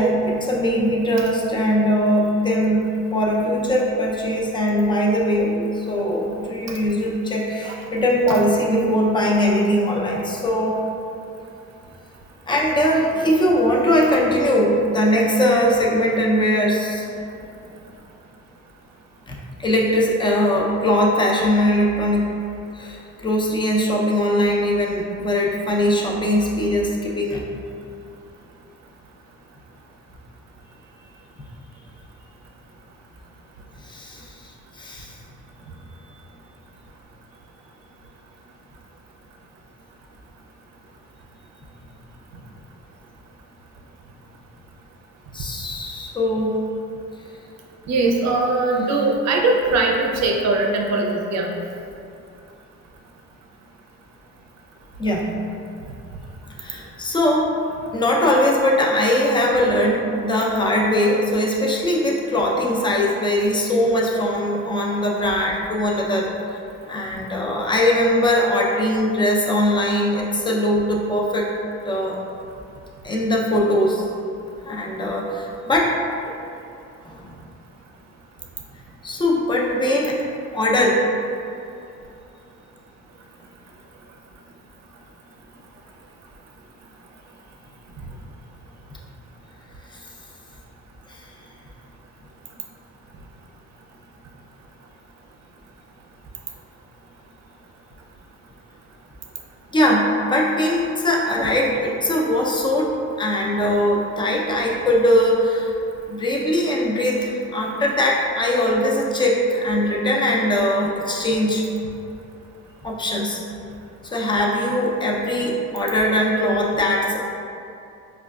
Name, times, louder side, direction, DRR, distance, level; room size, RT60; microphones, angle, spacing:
voice 1, 0.0-10.8 12.5-17.1 19.3-22.4 22.7-27.4 33.8-34.4 34.7-35.1 45.3-46.5 49.0-49.1 55.0-55.3 56.6-57.5 57.9-66.3 66.9-71.5 71.8-72.2 73.0-74.1 74.7-76.0 76.3-76.4 77.0-77.3 79.0-80.2 80.5-81.0 89.9-90.0 91.1-91.2 99.7-102.9 103.2-105.7 106.1-111.7 112.8-113.4 114.0-117.2, left 1 dB, 15° left, -2 dB, 0.5 m, -20 dB
voice 2, 47.9-51.5, right 3 dB, 60° right, 1 dB, 0.6 m, -20 dB
4.9 x 2.4 x 2.3 m, 2.7 s
cardioid pair, 90°, 30 cm